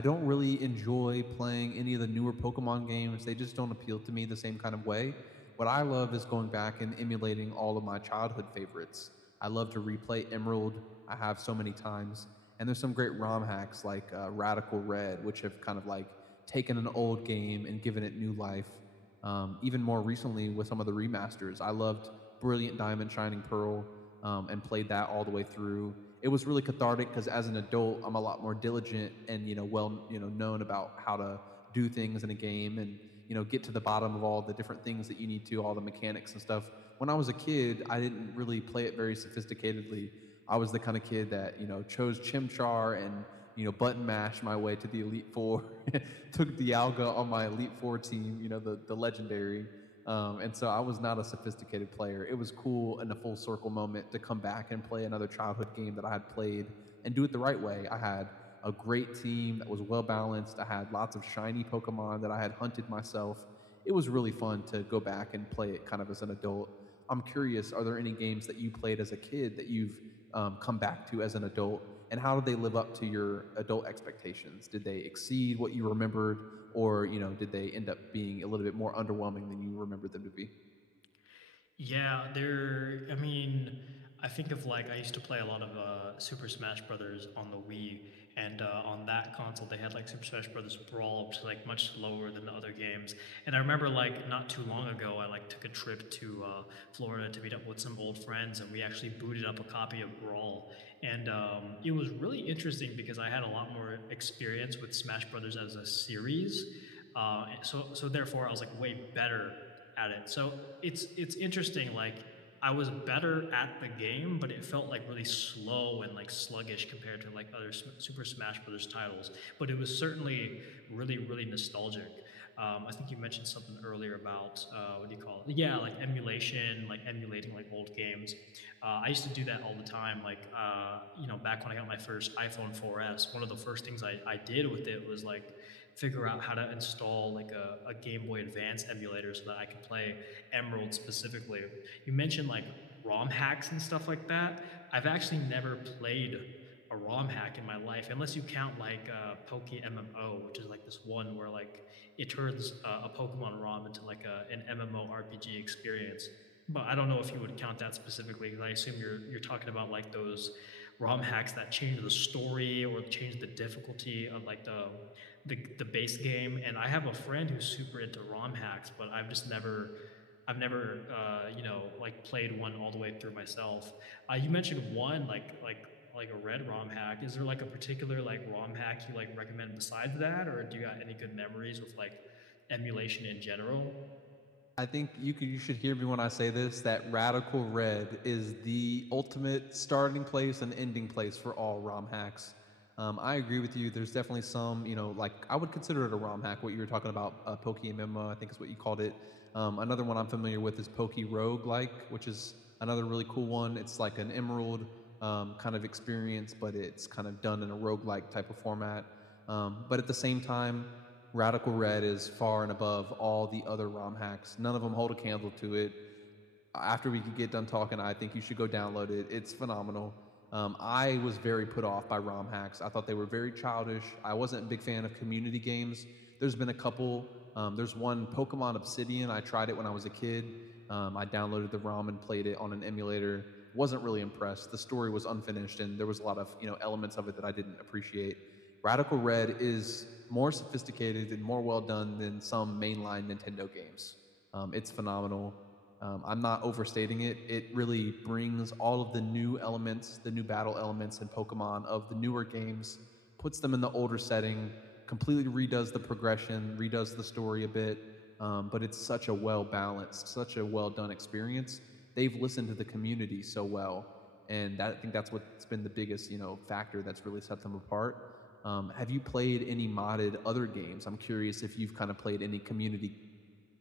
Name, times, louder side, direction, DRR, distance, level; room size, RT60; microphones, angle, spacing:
voice 1, 0.0-5.1 5.6-9.1 9.4-10.8 11.1-12.2 12.6-16.1 16.5-18.7 19.2-22.0 22.4-23.9 24.2-25.9 26.2-31.4 31.7-33.0 33.3-36.7 37.0-40.1 40.5-43.2 43.6-49.7 50.1-56.7 57.0-58.3 58.6-63.4 63.8-66.7 67.1-70.0 70.3-71.8 72.1-73.9 74.2-76.4 76.7-80.5 184.8-192.5 193.0-199.1 199.5-202.5 202.8-204.9 205.2-209.0 209.5-210.9 211.3-215.9 216.7-220.1 220.5-227.2 227.5-230.5 230.9-233.4 233.7-238.3 238.8-244.1 244.5-245.5 246.0-253.0 253.4-254.7 255.1-258.0 258.4-261.8 262.2-264.0 264.5-265.4 265.7-268.1 268.6-273.1, left 2 dB, 15° left, 13 dB, 0.6 m, -35 dB
voice 2, 81.3-109.6 110.0-112.2 112.6-142.6 143.0-146.4 146.9-156.3 156.7-170.2 170.5-175.8 176.1-183.9, left 4 dB, 85° left, 13 dB, 1.0 m, -37 dB
30.0 x 16.0 x 9.5 m, 2.6 s
head